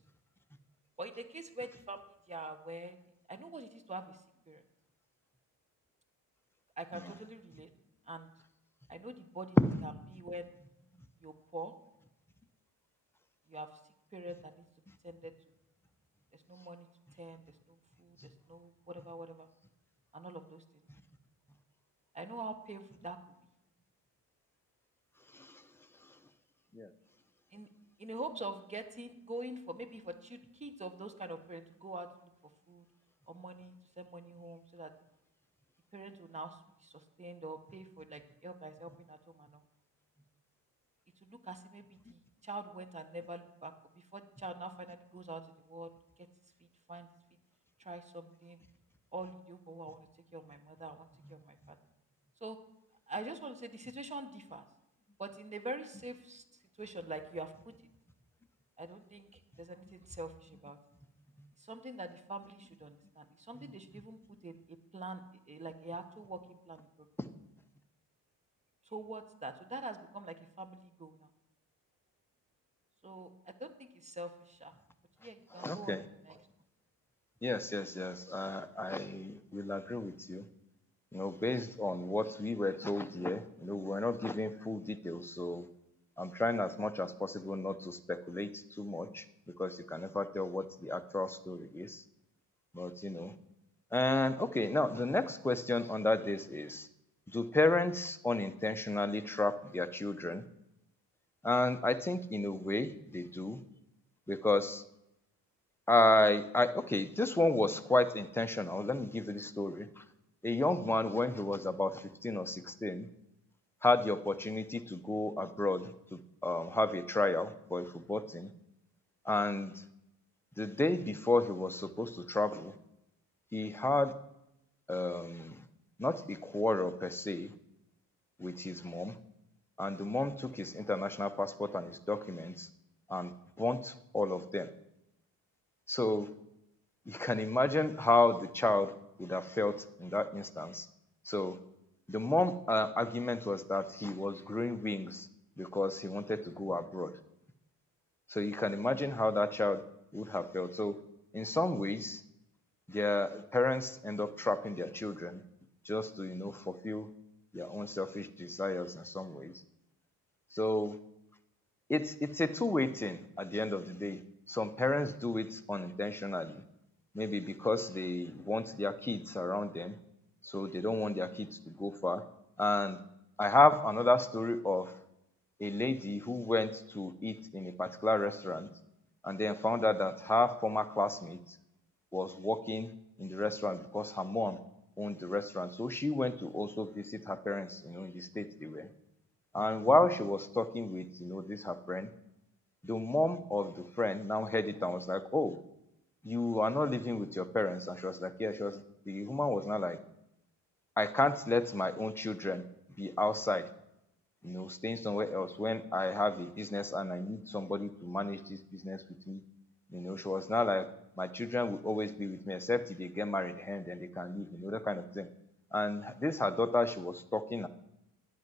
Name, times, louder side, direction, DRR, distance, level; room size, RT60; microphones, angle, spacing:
voice 1, 1.0-3.0 3.3-4.6 6.8-7.7 8.1-8.3 8.9-9.6 9.8-10.5 11.2-11.7 13.5-13.7 14.1-14.6 15.0-15.3 16.3-16.9 17.2-19.5 20.1-20.6 22.1-23.2 27.5-27.7 28.0-32.1 32.7-32.8 33.3-34.9 35.9-39.6 41.2-45.9 46.9-47.1 47.8-48.6 49.1-50.1 50.3-51.8 52.4-52.6 53.1-54.6 55.2-56.4 56.8-57.5 58.8-60.8 61.6-65.2 65.5-66.9 68.9-71.3 73.0-74.7 75.2-76.4, right 2 dB, 20° right, 10 dB, 1.2 m, -45 dB
voice 2, 75.5-76.0 77.4-80.4 81.1-85.7 86.2-89.2 89.6-92.0 92.7-93.3 93.9-96.9 97.3-100.4 101.4-103.6 104.3-104.8 105.9-110.0 110.4-113.1 113.8-118.5 119.2-119.8 120.6-122.7 123.5-124.1 124.9-125.6 126.0-127.5 128.4-129.2 129.8-132.7 133.1-133.3 133.6-134.7 135.9-136.3 137.1-138.9 139.2-140.9 141.2-141.6 142.1-145.3 145.6-147.1 148.3-149.8 150.1-151.0 151.3-152.2 152.9-155.4 155.8-157.1 157.5-159.6 160.5-160.9 161.9-164.2 164.5-166.6 167.1-170.0 170.4-172.2 172.6-173.0 173.4-174.9 175.6-178.7 179.2-181.6 182.1-182.9 183.2-184.6 185.0-188.9 189.5-192.1 192.8-195.5 196.2-200.0 201.0-202.6 203.0-203.7 204.4-209.4 209.9-210.9 211.2-215.3 215.7-217.7, left 2 dB, 5° left, 9 dB, 0.7 m, -32 dB
11.0 x 8.2 x 6.1 m, 0.83 s
cardioid pair, 105°, 37 cm